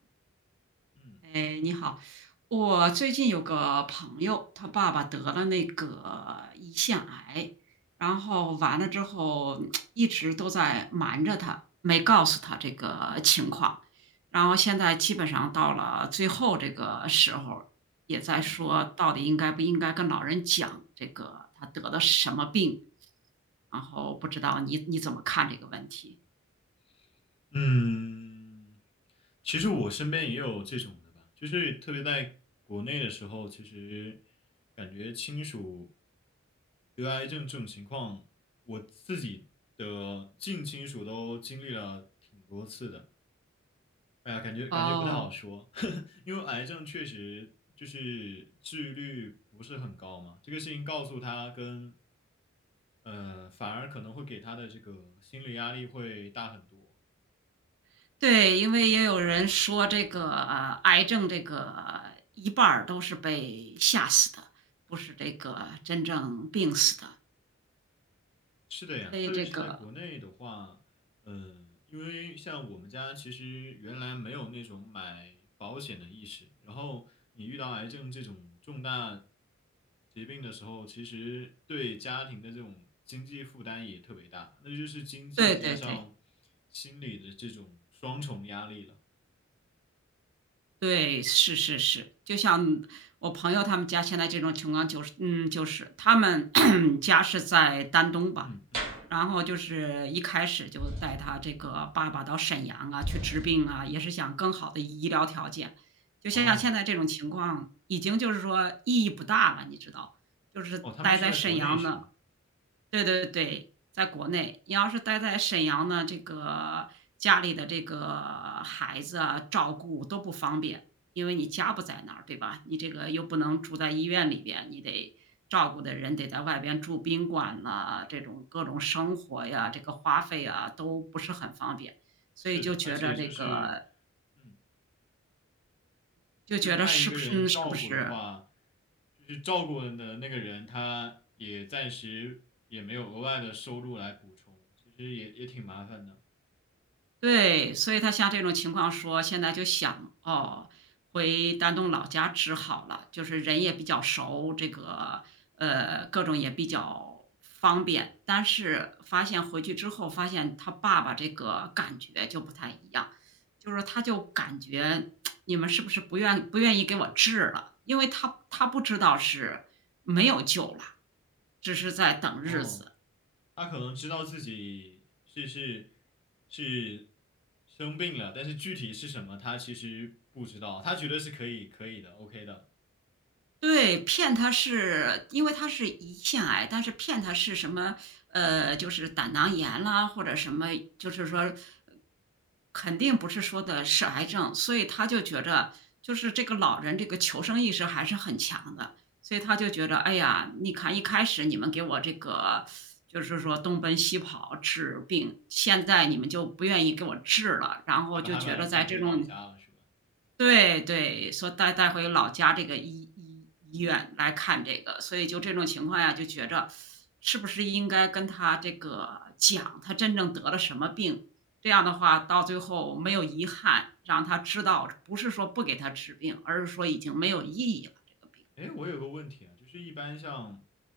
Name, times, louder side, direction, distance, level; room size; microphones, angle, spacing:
voice 1, 1.2-7.5 8.0-11.6 11.8-13.8 14.3-17.6 18.1-22.8 23.7-26.1 44.7-45.3 58.2-64.4 64.9-67.1 69.1-69.7 85.4-86.0 90.8-98.5 99.1-105.7 106.2-110.1 110.5-112.0 112.9-113.6 114.0-116.9 117.2-120.8 121.2-125.1 125.5-131.9 132.4-133.8 136.5-138.1 147.2-150.6 151.1-155.2 155.6-157.2 157.6-163.1 163.6-165.0 165.5-169.6 170.1-170.9 171.6-172.8 183.6-191.7 192.7-195.7 196.0-198.9 199.3-202.9 203.1-209.3 210.4-217.0 217.2-221.2 221.6-227.9, right 6 dB, 60° right, 0.4 m, -28 dB
voice 2, 18.2-18.6 27.5-28.8 29.4-32.3 32.7-34.2 34.8-35.9 37.0-38.2 38.7-39.4 39.8-42.0 42.3-43.0 44.2-47.5 47.8-51.9 53.0-56.9 68.7-70.8 71.2-77.1 77.4-79.2 80.2-86.1 86.7-88.9 98.4-98.9 106.3-106.7 110.8-112.1 132.4-133.7 134.4-134.5 136.6-138.4 139.2-142.4 142.7-144.7 145.0-146.2 172.5-172.8 173.6-175.0 175.3-175.9 176.5-177.0 177.7-182.6 208.1-209.6 228.6-230.6, left 2 dB, 30° left, 0.4 m, -37 dB
sound 1, 96.6-96.9 98.7-99.1 100.8-101.8 103.0-103.9, right 1 dB, 85° right, 1.5 m, -36 dB
3.6 x 2.5 x 2.4 m
head